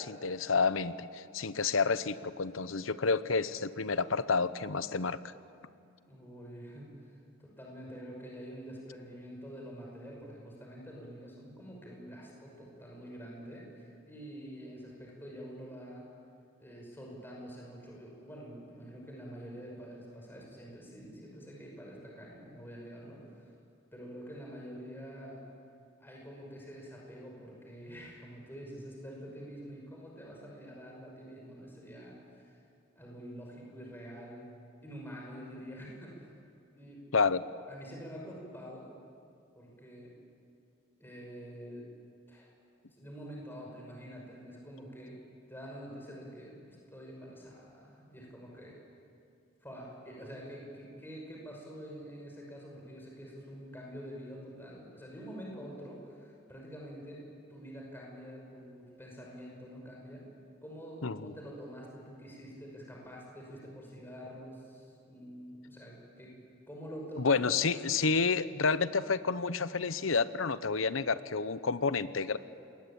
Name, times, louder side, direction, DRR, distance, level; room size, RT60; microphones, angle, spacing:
voice 1, 0.0-5.2 37.1-37.4 61.0-61.3 67.2-72.4, left 4 dB, 85° left, 14 dB, 0.9 m, -29 dB
voice 2, 6.0-7.1 7.4-16.0 16.6-23.5 23.9-25.4 26.0-32.6 33.0-34.5 34.8-36.3 36.7-37.1 37.7-38.9 39.5-40.1 41.0-41.8 42.3-42.5 42.9-45.2 45.5-48.8 49.6-60.2 60.6-66.3 66.7-68.1, equal, 10° left, -2 dB, 5.9 m, -47 dB
28.0 x 21.5 x 8.7 m, 2.4 s
head